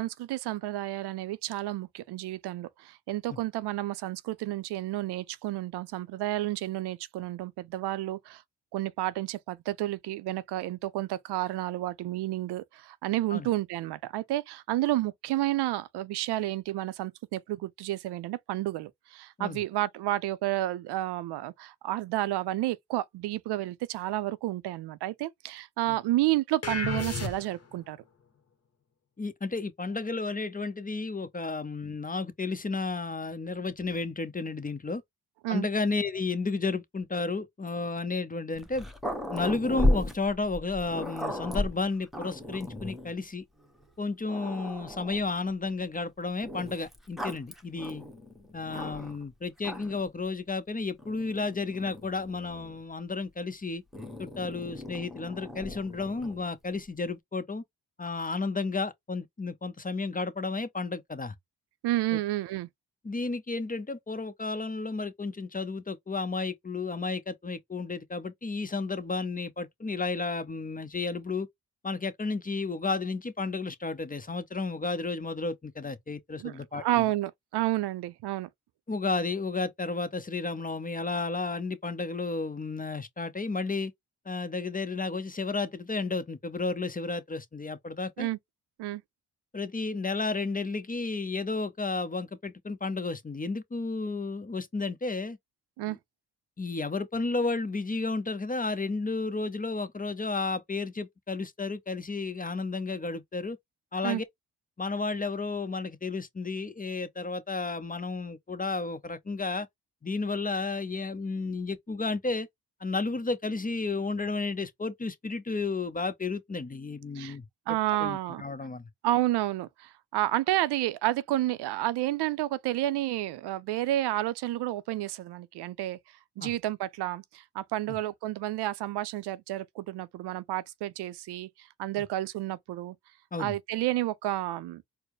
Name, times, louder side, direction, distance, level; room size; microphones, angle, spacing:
voice 1, 0.0-8.4 8.7-28.0 35.4-35.7 61.8-62.7 76.4-78.5 88.2-88.4 88.8-89.0 95.8-96.0 104.0-104.2 117.1-117.4 117.7-118.4 119.0-126.0 126.4-133.0 133.4-134.8, right 15 dB, 75° right, 0.5 m, -31 dB
sound 1, 26.6-27.8, left 5 dB, 35° left, 1.2 m, -33 dB
voice 2, 29.2-35.0 35.5-38.9 39.3-43.4 44.0-48.0 48.5-53.8 54.2-57.6 58.0-61.3 63.0-71.5 71.8-77.0 78.9-83.9 84.3-88.3 89.5-95.4 95.9-96.0 96.6-103.6 103.9-104.2 104.8-109.7 110.0-112.5 112.8-117.4 118.0-118.9 126.4-126.5 133.3-133.6, left 3 dB, 20° left, 0.8 m, -32 dB
Growling, 38.5-43.1 43.8-43.9 44.3-45.3 46.4-49.2 49.6-50.1 51.0-52.8 53.9-56.5, left 1 dB, ahead, 1.0 m, -35 dB
4.3 x 2.1 x 3.1 m
supercardioid pair, 50°, 41 cm